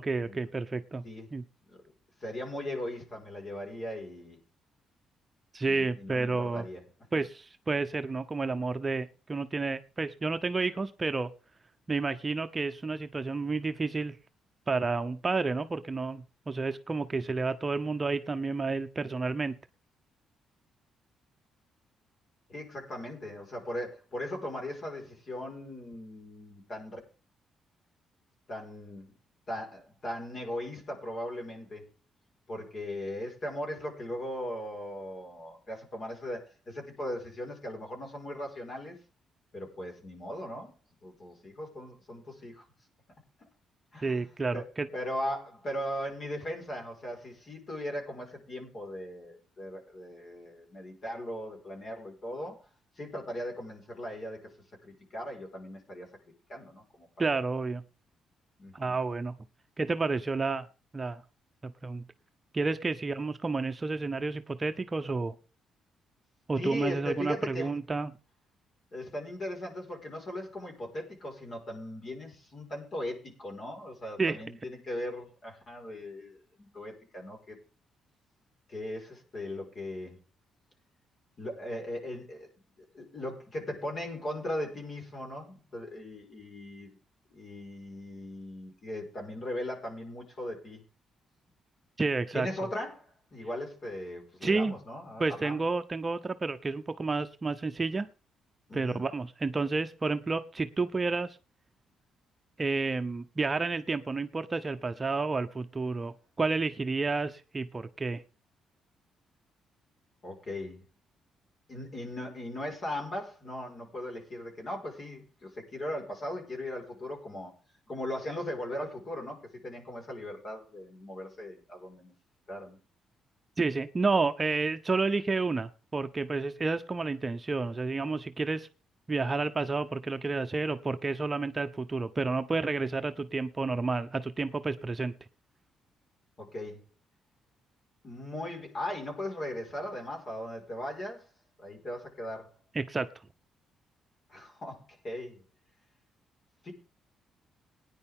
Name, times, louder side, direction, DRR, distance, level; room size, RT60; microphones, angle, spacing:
voice 1, 0.0-1.0 1.3-1.4 5.5-6.6 7.1-11.3 11.9-14.1 14.7-19.5 44.0-44.9 57.2-57.8 58.7-59.3 59.8-60.7 60.9-61.2 61.6-62.0 62.5-65.4 66.5-68.1 74.2-74.4 92.0-92.5 94.4-94.7 95.2-98.1 98.7-101.4 102.6-108.2 123.6-128.7 129.1-135.1 142.7-143.1, right 3 dB, 25° right, 9 dB, 0.7 m, -30 dB
voice 2, 2.2-4.4 5.6-6.8 22.5-27.0 28.5-29.1 29.5-31.9 32.5-39.0 39.5-40.7 41.0-42.6 43.9-44.2 44.5-52.6 53.0-54.5 54.8-56.1 56.5-57.3 58.6-59.0 66.6-67.7 68.9-77.6 78.7-80.2 81.4-82.5 82.8-87.0 87.3-90.8 92.3-95.6 98.7-99.0 110.2-110.8 111.7-117.5 117.9-122.1 122.5-122.8 136.4-136.8 138.0-141.2 141.6-142.5 144.3-145.4 146.6-146.7, left 1 dB, 45° left, 2 dB, 5.0 m, -38 dB
18.0 x 9.9 x 3.7 m, 0.35 s
cardioid pair, 90°, 0 cm